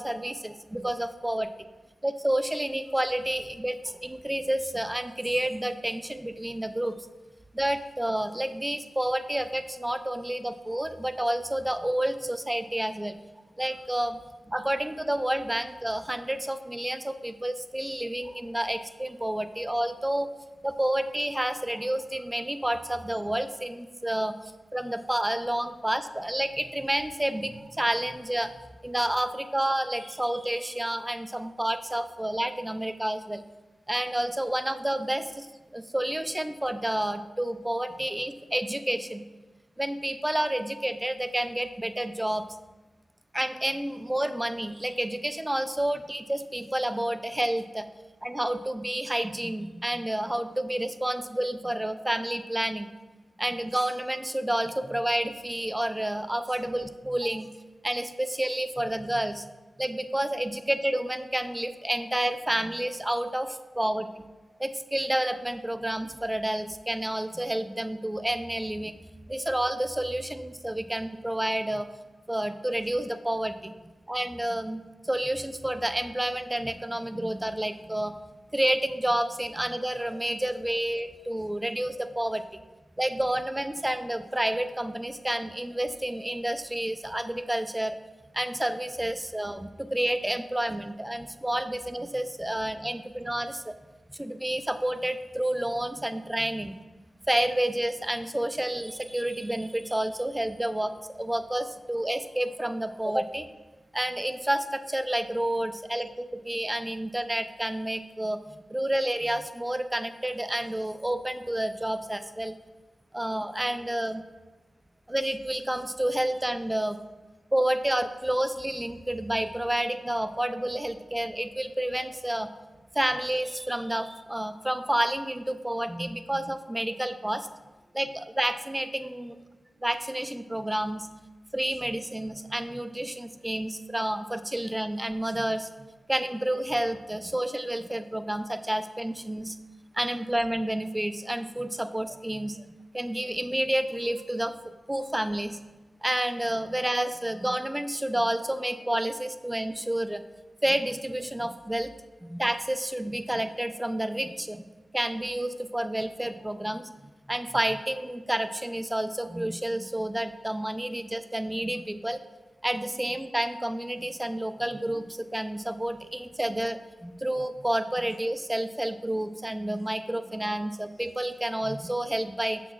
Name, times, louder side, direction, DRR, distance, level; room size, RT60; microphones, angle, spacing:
voice 1, 0.0-1.5 2.0-6.9 7.5-13.2 13.6-14.2 14.5-20.3 20.6-28.5 28.8-33.4 33.9-35.5 35.7-39.2 39.8-42.5 43.3-47.9 48.2-52.9 53.4-57.5 57.8-59.5 59.8-64.3 64.6-68.9 69.3-71.9 72.3-73.7 74.1-78.1 78.5-82.6 83.0-88.0 88.3-93.7 94.1-96.8 97.3-103.4 103.9-108.4 108.7-112.5 113.1-114.2 115.1-117.0 117.5-122.5 122.9-127.5 127.9-129.3 129.8-131.1 131.5-135.7 136.1-139.6 139.9-142.6 142.9-144.5 144.9-145.6 146.0-150.2 150.6-151.9 152.2-154.6 154.9-156.9 157.3-162.2 162.6-172.6, right 1 dB, 15° right, 10 dB, 0.3 m, -29 dB
6.9 x 6.0 x 2.3 m, 1.2 s
cardioid pair, 65°, 0 cm